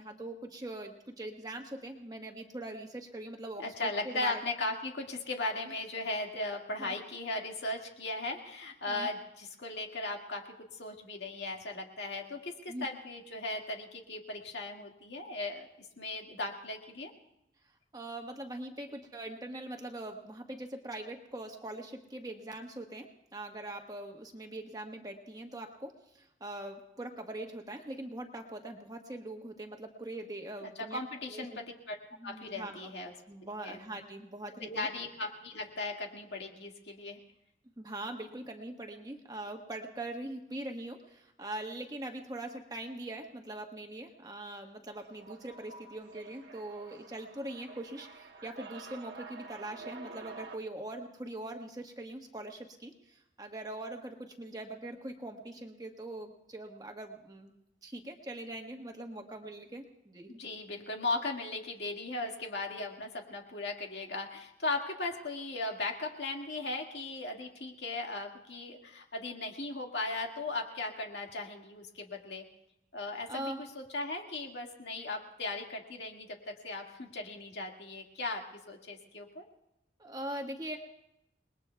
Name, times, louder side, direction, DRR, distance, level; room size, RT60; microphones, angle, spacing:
voice 1, 0.0-4.4 6.8-6.9 8.9-9.1 12.7-12.9 17.9-31.0 31.3-31.5 32.2-32.9 33.3-34.9 37.8-57.5 57.8-60.4 73.3-73.6 80.0-80.8, right 1 dB, 20° right, 2 dB, 1.3 m, -42 dB
voice 2, 3.6-15.7 16.0-17.1 30.9-32.0 32.2-33.1 33.6-33.8 34.6-37.2 60.4-72.5 72.9-79.5, left 2 dB, 75° left, 1 dB, 1.9 m, -37 dB
sound 1, 44.9-50.6, right 4 dB, 70° right, 1.3 m, -49 dB
29.0 x 20.0 x 2.3 m, 0.84 s
head